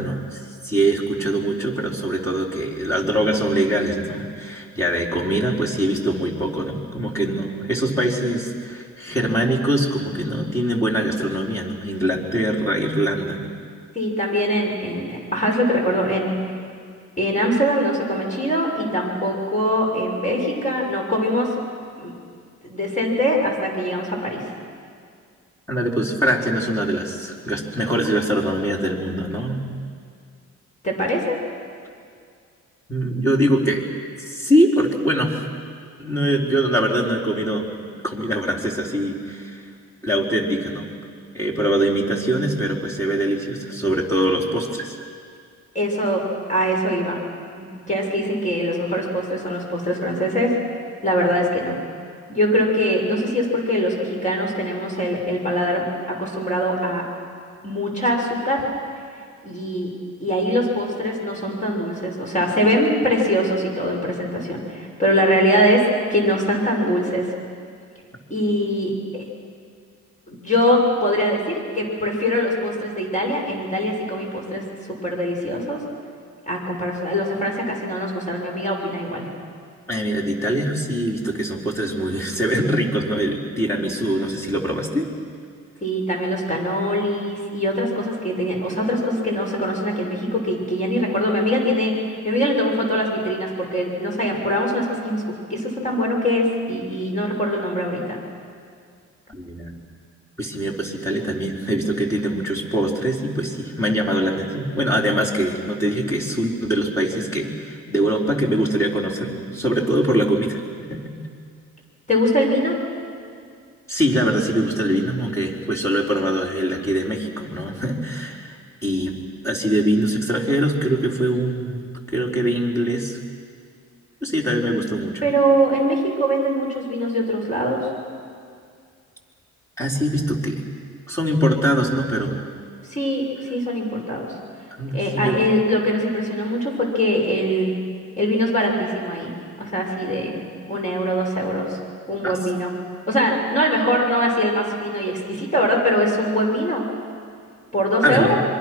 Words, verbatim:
bueno, sí he escuchado mucho, pero sobre todo que las drogas son legales, ¿no? Ya de comida, pues sí he visto muy poco, ¿no? Como que no. Esos países germánicos como que no tienen buena gastronomía, ¿no? Inglaterra, Irlanda, ¿no? Sí, también en, en- ajá, es lo que recuerdo, en en Ámsterdam no se come chido y tampoco en Bélgica no comimos mm, decente hasta que llegamos a París. Ándale, pues Francia no es una de las gas- mejores gastronomías del mundo, ¿no? ¿Te parece? Mm, Yo digo que sí, porque bueno, no he- yo la verdad no he comido comida francesa así, la auténtica, ¿no? He probado imitaciones, pero pues se ve deliciosa, sobre todo los postres. Eso, a eso iba. Ya es que dicen que los mejores postres son los postres franceses. La verdad es que no. Yo creo que, no sé si es porque los mexicanos tenemos el, el paladar acostumbrado a mucha azúcar y, y ahí los postres no son tan dulces. O sea, se ven preciosos y todo en presentación, pero la realidad es que no están tan dulces. Y eh, yo podría decir que prefiero los postres de Italia. En Italia sí comí postres súper deliciosos. A comparación, los de Francia casi no nos gustaron. Mi amiga opina igual. Ay, mira, de Italia sí he visto que son postres muy, se ven ricos, ¿no? El tiramisú, no sé si lo probaste. Sí, también los canolis y otras cosas que tenían, o sea, otras cosas que no se conocen aquí en México que, que ya ni recuerdo. Mi amiga tiene, mi amiga le tomó foto a las vitrinas porque no sabía, probamos unas cosas que dijimos, "Uf, eso está tan bueno que es y, y no recuerdo el nombre ahorita. Ah, mira. Pues sí, mira, pues Italia también he visto que tiene muchos postres y pues sí, me han llamado la atención. Bueno, además que no te dije que es uno de los países que de Europa que me gustaría conocer, ¿no? Sobre todo por la comida. ¿Te gusta el vino? Sí, la verdad sí me gusta el vino, aunque pues solo he probado el aquí de México, ¿no? Y así de vinos extranjeros, creo que fue un, creo que de inglés, pues sí, también me gustó mucho. Pero en México venden muchos vinos de otros lados. Ah, sí, he visto que son importados, ¿no? Pero, Sí, sí, son importados. ah, Eh, sí, a- yo, el- lo que nos impresionó mucho fue que el, el vino es baratísimo ahí. O sea, así de un euro, dos euros, un ah, buen sí, vino. O sea, no el mejor, no así el más fino y exquisito, ¿verdad? Pero es un buen vino. Por dos euros. ándale.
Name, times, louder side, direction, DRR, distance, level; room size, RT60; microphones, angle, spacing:
voice 1, 0.0-13.4 25.7-29.6 32.9-33.8 34.3-35.4 36.0-37.7 38.0-39.6 40.0-40.9 41.3-44.9 79.9-85.1 99.3-99.8 100.4-111.2 113.9-118.5 118.8-119.1 119.4-123.2 124.2-125.3 129.8-130.6 131.1-132.4 134.8-135.4 142.2-142.3 148.0-148.3, right 1 dB, 10° left, -2 dB, 4.3 m, -23 dB
voice 2, 13.9-16.4 17.2-21.5 22.0-22.1 22.6-24.4 30.8-31.4 45.7-46.2 46.5-47.2 47.6-50.5 51.0-51.8 52.3-57.0 57.6-58.6 59.4-59.9 60.2-67.3 68.3-69.2 70.3-74.6 74.9-75.8 76.5-79.3 85.8-95.2 95.5-98.2 112.1-112.8 125.2-127.9 132.9-134.3 134.9-137.7 138.2-139.3 139.6-140.4 140.7-141.8 142.1-142.7 143.1-146.8 147.7-148.4, equal, 25° left, 0 dB, 6.5 m, -22 dB
26.5 x 23.5 x 6.3 m, 2.2 s
cardioid pair, 90°, 30 cm